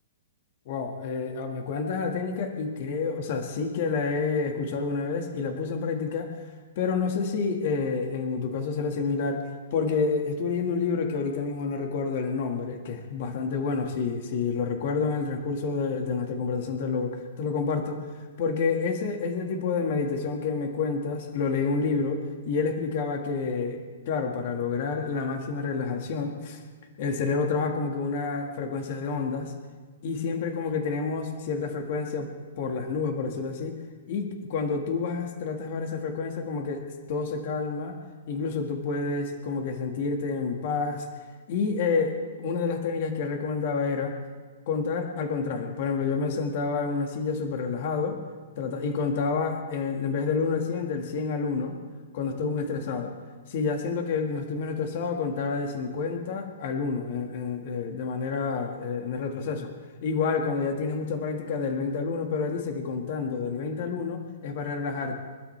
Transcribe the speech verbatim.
Wow, eh, ah, me cuentas la técnica y creo, o sea, sí que la he escuchado una vez y la puse en práctica, pero no sé si eh, en tu caso será similar, porque estuve leyendo un libro que ahorita mismo no recuerdo el nombre, que es bastante bueno, si, si lo recuerdo en el transcurso de, de nuestra conversación te lo, te lo comparto, porque ese, ese tipo de meditación que me cuentas, lo leí en un libro y él explicaba que, claro, para lograr la máxima relajación, el cerebro trabaja como que una frecuencia de ondas y siempre como que tenemos cierta frecuencia por las nubes, por decirlo así, y cuando tú vas, tratas de ver esa frecuencia como que todo se calma, incluso tú puedes como que sentirte en paz y eh, una de las técnicas que él recomendaba era contar al contrario. Por ejemplo, yo me sentaba en una silla súper relajado trata- y contaba eh, en vez del uno al cien del cien al uno cuando estoy muy estresado. Si ya siento que no estoy menos estresado, contaba de cincuenta al uno en- en- eh, de manera eh, en el retroceso. Igual cuando ya tienes mucha práctica del veinte al uno, pero él dice que contando del veinte al uno es para relajar.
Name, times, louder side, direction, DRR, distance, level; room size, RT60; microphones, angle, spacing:
voice 1, 0.7-6.3 6.7-9.4 9.7-18.0 18.4-26.6 27.0-29.5 30.0-32.3 32.6-33.8 34.1-36.8 37.1-38.0 38.3-41.0 41.5-44.1 44.7-48.2 48.6-51.7 52.1-53.1 53.5-59.7 60.0-65.2, left 4 dB, 40° left, 3 dB, 1.7 m, -29 dB
28.5 x 12.5 x 3.3 m, 1.5 s
hypercardioid pair, 165°, 0 cm